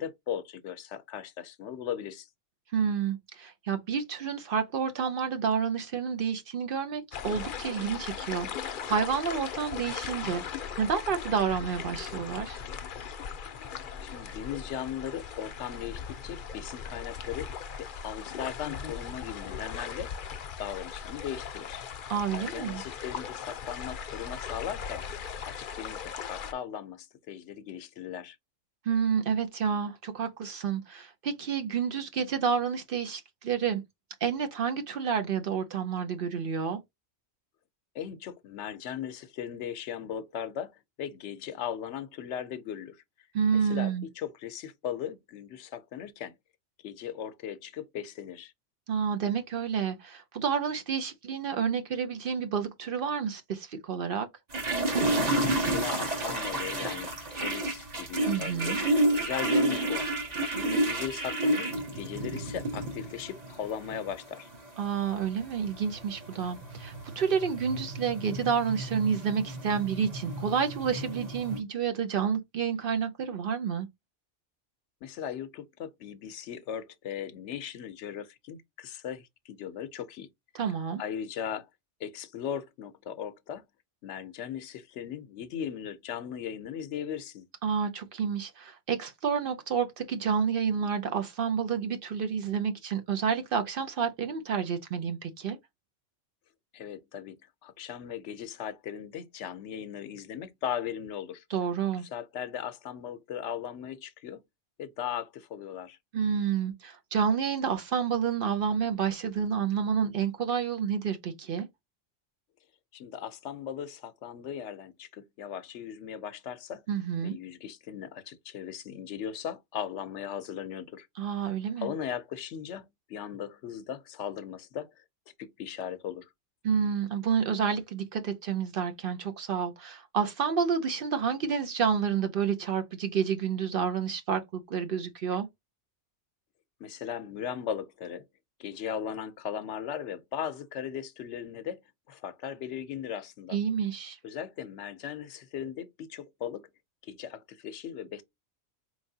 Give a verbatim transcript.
de bolca görsel karşılaştırmalı bulabilirsin. Hımm. Ya, bir türün farklı ortamlarda davranışlarının değiştiğini görmek oldukça ilgimi çekiyor. Hayvanlar ortam değişince neden farklı davranmaya başlıyorlar? Şimdi deniz canlıları ortam değiştikçe besin kaynakları ve avcılardan korunma gibi nedenlerle davranışlarını değiştirir. A, öyle Ayrıca mi? nesillerinde saklanmak, koruma sağlarken açık denizde farklı avlanma stratejileri geliştirirler. Hımm, evet ya, çok haklısın. Peki gündüz gece davranış değişiklikleri en net hangi türlerde ya da ortamlarda görülüyor? En çok mercan resiflerinde yaşayan balıklarda ve gece avlanan türlerde görülür. Mesela Hımm. birçok resif balığı gündüz saklanırken gece ortaya çıkıp beslenir. A, demek öyle. Bu davranış değişikliğine örnek verebileceğin bir balık türü var mı spesifik olarak? Mesela akan balığı yani kereviz gibi Hı hı. balıklar güzel görünüşlü. Gündüzleri saklanır, geceleri ise aktifleşip avlanmaya başlar. A, öyle mi? İlginçmiş bu da. Bu türlerin gündüzle gece davranışlarını izlemek isteyen biri için kolayca ulaşabileceğin video ya da canlı yayın kaynakları var mı? Mesela YouTube'da B B C Earth ve National Geographic'in kısa videoları çok iyi. Tamam. Ayrıca explore nokta org'da mercan resiflerinin yedi yirmi dört canlı yayınlarını izleyebilirsin. A, çok iyiymiş. explore nokta org'daki canlı yayınlarda aslan balığı gibi türleri izlemek için özellikle akşam saatlerini mi tercih etmeliyim peki? Evet tabii akşam ve gece saatlerinde canlı yayınları izlemek daha verimli olur. Bu Doğru. saatlerde aslan balıkları avlanmaya çıkıyor ve daha aktif oluyorlar. Hımm. Canlı yayında aslan balığının avlanmaya başladığını anlamanın en kolay yolu nedir peki? Şimdi aslan balığı saklandığı yerden çıkıp yavaşça yüzmeye başlarsa Hı ve hı. yüzgeçlerini açıp çevresini inceliyorsa avlanmaya hazırlanıyordur. A, öyle mi? Avına yaklaşınca bir anda hızla saldırması da tipik bir işaret olur. Hımm, buna özellikle dikkat edeceğim izlerken, çok sağ ol. Aslan balığı dışında hangi deniz canlılarında böyle çarpıcı gece gündüz davranış farklılıkları gözüküyor? Mesela müren balıkları, gece avlanan kalamarlar ve bazı karides türlerinde de bu farklar belirgindir aslında. İyiymiş. Özellikle mercan resiflerinde birçok balık gece aktifleşir ve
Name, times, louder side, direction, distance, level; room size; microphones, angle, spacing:
voice 1, 0.0-2.3 14.0-17.5 17.8-20.1 20.6-21.8 22.3-25.0 25.5-28.4 37.9-43.0 43.5-46.3 46.8-48.5 55.6-58.8 59.2-60.2 60.6-64.5 75.0-80.3 81.0-81.7 82.0-83.7 84.0-87.4 96.7-97.4 97.6-101.4 102.1-104.4 104.8-106.0 112.9-116.8 117.2-121.1 121.8-125.0 125.4-126.3 136.8-138.2 138.6-141.8 142.1-143.6 144.2-146.7 147.0-148.2, left 9 dB, 80° left, 0.9 m, -38 dB
voice 2, 2.7-10.4 10.8-12.6 22.1-22.8 28.9-33.8 34.2-36.8 43.3-44.1 48.9-54.3 58.2-58.8 64.8-73.9 80.5-81.0 87.6-95.6 101.5-102.1 106.1-111.7 116.9-117.4 121.2-121.9 126.6-135.5 143.5-144.2, right 7 dB, 60° right, 0.7 m, -29 dB
sound 1, 7.1-26.5, left 7 dB, 55° left, 0.6 m, -39 dB
sound 2, 54.5-71.6, right 1 dB, 40° right, 1.0 m, -31 dB
4.5 x 3.2 x 2.6 m
omnidirectional pair, 1.2 m